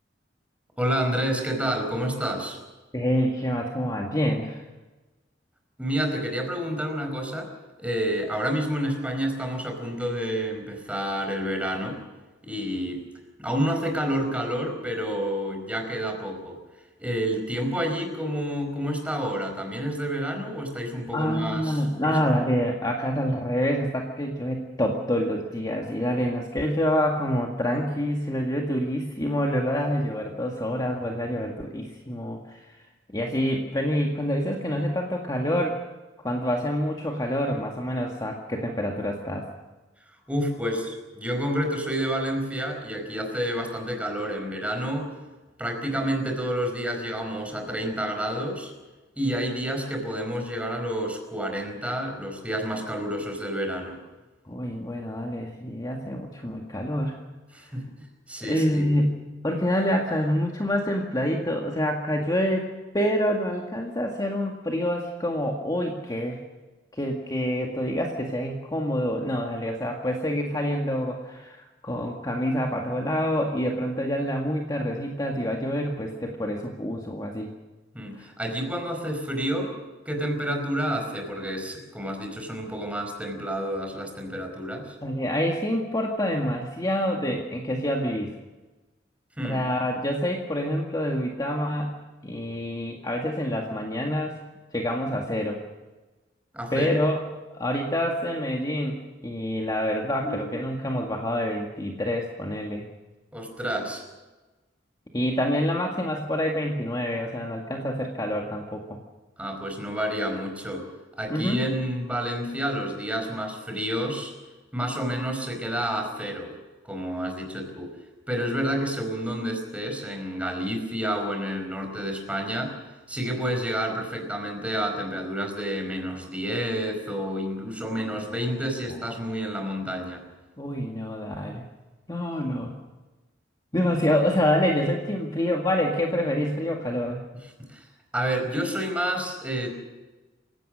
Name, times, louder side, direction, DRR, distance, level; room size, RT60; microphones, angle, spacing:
voice 1, 0.8-2.6 5.8-7.5 7.8-12.0 12.4-13.0 13.4-16.6 17.0-22.4 40.3-45.1 45.6-48.7 49.2-54.0 57.5-58.9 77.9-79.7 80.0-84.9 89.4-89.6 96.5-96.9 100.2-100.4 103.3-104.0 109.4-110.9 111.2-114.3 114.7-116.5 116.8-117.9 118.3-122.8 123.1-130.2 137.7-137.8 138.1-139.7, equal, 10° right, 3 dB, 4.9 m, -29 dB
voice 2, 2.9-4.6 21.1-32.7 33.1-35.8 36.2-39.4 54.5-57.2 58.4-62.7 62.9-66.4 66.9-71.6 71.8-77.5 78.1-78.3 85.0-88.3 89.4-94.4 94.7-95.6 96.7-97.2 97.5-102.9 105.1-109.0 111.3-111.6 130.6-131.6 132.1-132.7 133.7-137.2, equal, 20° left, 0 dB, 2.0 m, -27 dB
28.0 x 16.5 x 6.5 m, 1.2 s
head